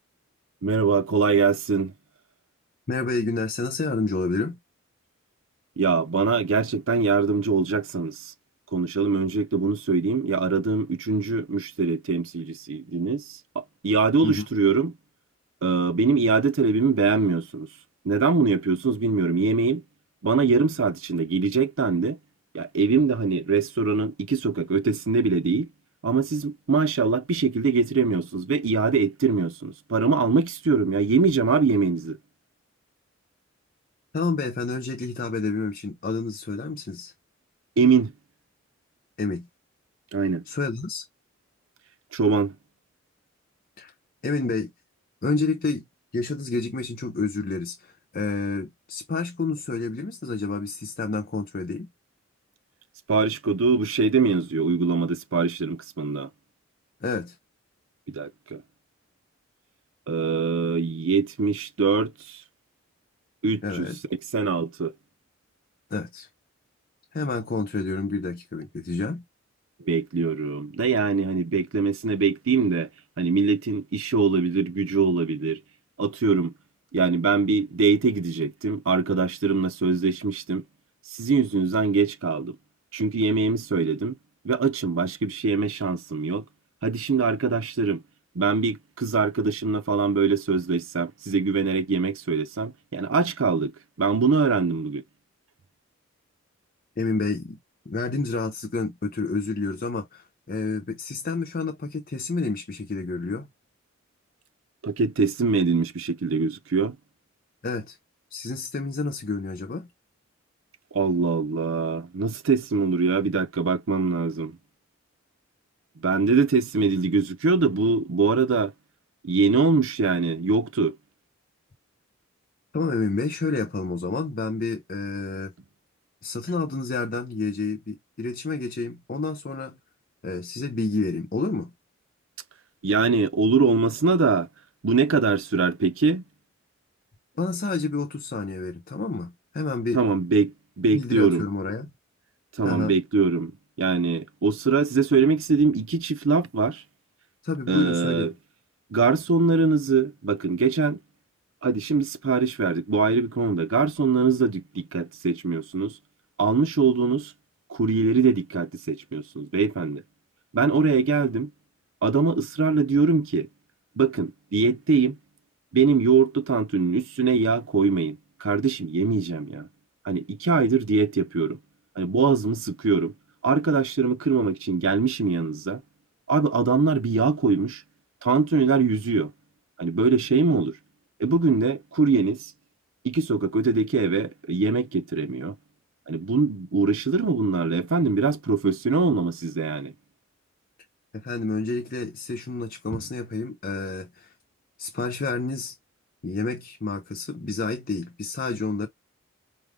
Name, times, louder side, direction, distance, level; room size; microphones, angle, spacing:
voice 1, 0.6-1.9 5.8-8.3 8.7-13.2 13.6-14.9 15.6-17.7 18.0-19.8 20.2-22.2 22.5-25.7 26.0-32.2 37.8-38.1 40.1-40.4 42.1-42.6 53.1-56.3 58.1-58.6 60.1-62.4 63.4-64.9 69.9-72.9 73.2-75.6 76.0-76.5 76.9-80.6 81.1-82.6 82.9-84.1 84.4-86.4 86.8-88.0 88.3-93.7 94.0-95.0 104.8-107.0 110.9-114.6 116.0-118.7 119.2-121.0 132.8-134.5 134.8-136.2 139.9-141.4 142.6-143.5 143.8-146.8 147.7-148.3 148.9-151.0 151.6-155.9 156.4-157.3 157.7-160.0 160.5-161.5 162.0-163.5 164.0-165.2 165.7-169.7 170.0-171.6 172.0-173.1 173.4-175.8 176.3-177.8 178.2-179.3 179.8-180.8 181.2-182.5 183.0-185.5 186.1-189.9, right 4 dB, 80° right, 0.6 m, -23 dB
voice 2, 2.9-4.6 14.2-14.4 34.1-37.1 39.2-39.5 40.5-41.1 43.8-43.9 44.2-44.7 45.2-45.8 46.1-51.9 57.0-57.4 63.6-64.0 65.9-66.3 67.1-69.2 97.0-97.6 97.9-103.5 107.6-108.0 108.3-109.9 122.7-125.5 126.2-129.8 130.2-131.7 137.4-140.0 140.9-141.9 142.6-142.9 147.4-148.3 191.1-194.3 194.8-195.8 196.2-198.9, left 3 dB, 45° left, 0.6 m, -29 dB
4.8 x 2.0 x 3.6 m
head